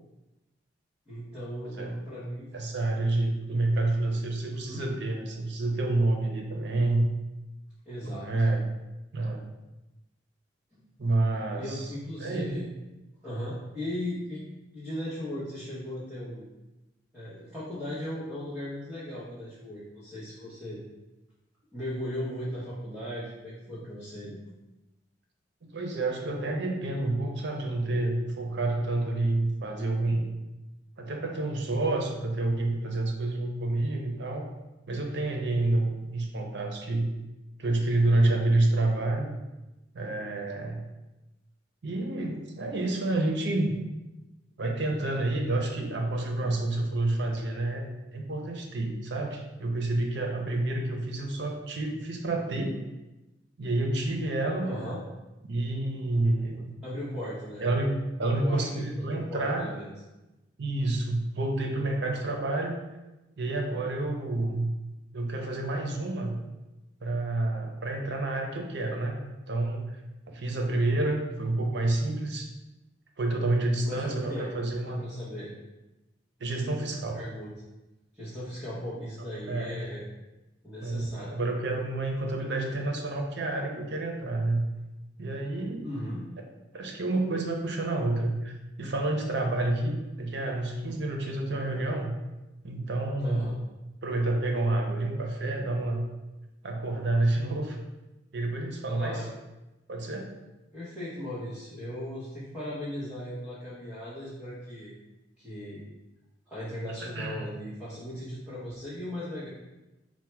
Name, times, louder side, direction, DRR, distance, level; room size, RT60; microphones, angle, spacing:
voice 1, 1.1-2.5 4.5-4.8 7.9-8.5 10.7-10.8 11.6-12.7 13.2-14.4 14.7-16.4 17.1-20.8 21.7-24.4 54.6-55.0 56.8-57.7 58.4-59.9 73.8-74.5 75.0-75.5 76.6-77.5 78.1-80.1 80.6-81.4 85.8-86.2 93.2-93.6 98.9-99.3 100.7-105.0 105.4-105.8 106.5-109.5, equal, 10° right, -11 dB, 0.9 m, -37 dB
voice 2, 2.5-7.0 8.0-8.7 9.1-9.4 11.0-11.9 12.2-12.5 25.7-30.3 31.0-34.4 34.9-37.1 37.6-39.3 39.9-40.8 41.8-43.8 44.6-47.8 48.1-52.7 53.6-54.7 55.5-56.7 57.6-57.9 58.2-59.7 60.6-62.8 63.4-64.7 65.1-66.4 67.0-69.2 69.5-70.0 70.3-72.5 73.2-75.1 76.4-77.2 79.5-79.8 80.8-81.1 81.3-84.7 85.2-85.8 86.7-92.1 92.6-93.4 94.0-96.0 96.6-97.8 98.3-99.2 99.9-100.3 107.0-107.4, right 2 dB, 70° right, 2 dB, 0.7 m, -28 dB
4.5 x 2.1 x 4.5 m, 1.0 s
head